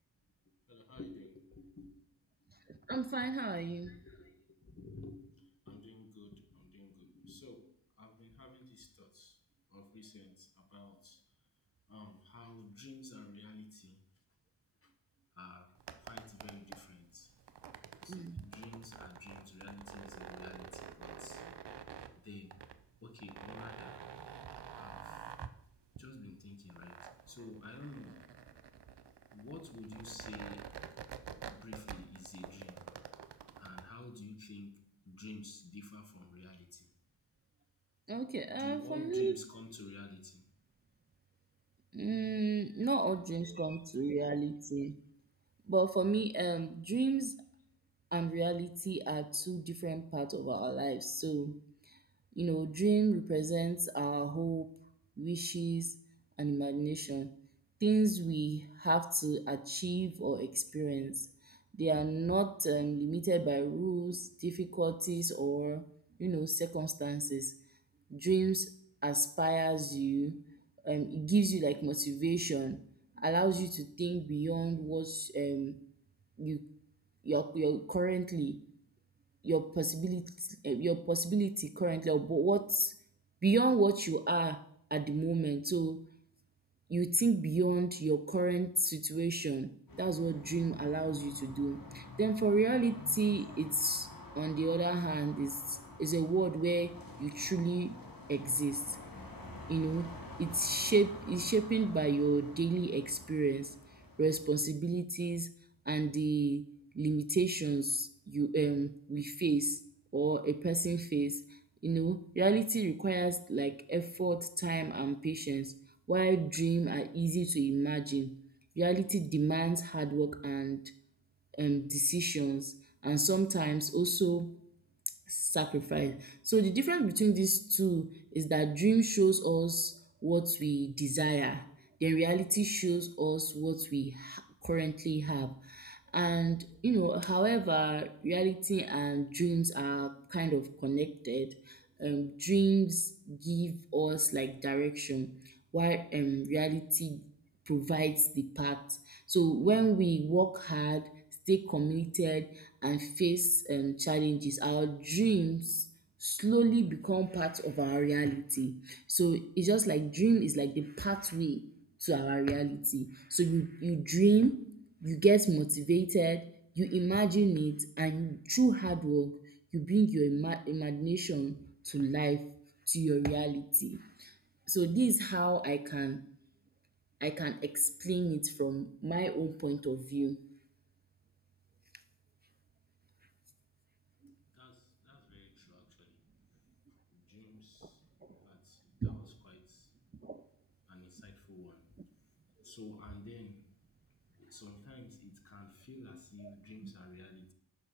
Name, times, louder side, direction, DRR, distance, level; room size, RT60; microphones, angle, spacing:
voice 1, 0.7-2.0 3.8-7.6 8.0-9.4 9.7-11.2 11.9-14.0 14.8-14.9 15.4-15.7 16.0-17.3 18.0-21.4 22.2-22.5 23.0-24.0 24.8-25.3 26.0-28.2 29.3-30.7 31.5-32.9 33.6-34.8 35.0-36.9 38.5-40.4 42.7-43.0 43.7-44.3 184.5-186.2 187.1-188.0 188.3-189.9 190.9-191.8 192.6-193.6 194.4-197.5, left 2 dB, 30° left, 7 dB, 1.4 m, -52 dB
voice 2, 2.9-3.9 18.1-18.4 38.1-39.4 41.9-44.9 45.7-47.3 48.1-51.5 52.4-54.7 55.2-55.9 56.4-57.3 57.8-65.8 66.2-67.5 68.1-68.7 69.0-70.3 70.8-72.8 73.2-75.8 76.4-76.6 77.3-78.6 79.4-82.9 83.4-84.6 84.9-86.0 86.9-89.7 90.0-94.1 94.4-97.9 98.3-99.0 99.7-100.1 100.4-103.7 104.2-105.5 105.9-106.6 106.9-109.8 110.1-111.4 111.8-115.7 116.1-118.3 118.8-120.8 121.5-122.7 123.0-124.5 125.3-129.9 130.2-131.7 132.0-147.2 147.7-151.1 151.5-155.9 156.2-161.6 162.0-164.6 165.0-166.5 166.8-169.4 169.7-171.6 171.8-172.4 172.9-174.3 174.7-176.2 177.2-180.4 189.0-189.2 190.2-190.4, right 3 dB, 25° right, 12 dB, 0.4 m, -31 dB
sound 1, 15.8-33.8, right 8 dB, 60° right, 0.7 m, -49 dB
sound 2, 89.9-104.6, left 2 dB, 45° left, 1.9 m, -49 dB
6.9 x 5.8 x 6.9 m, 0.66 s
cardioid pair, 55°, 47 cm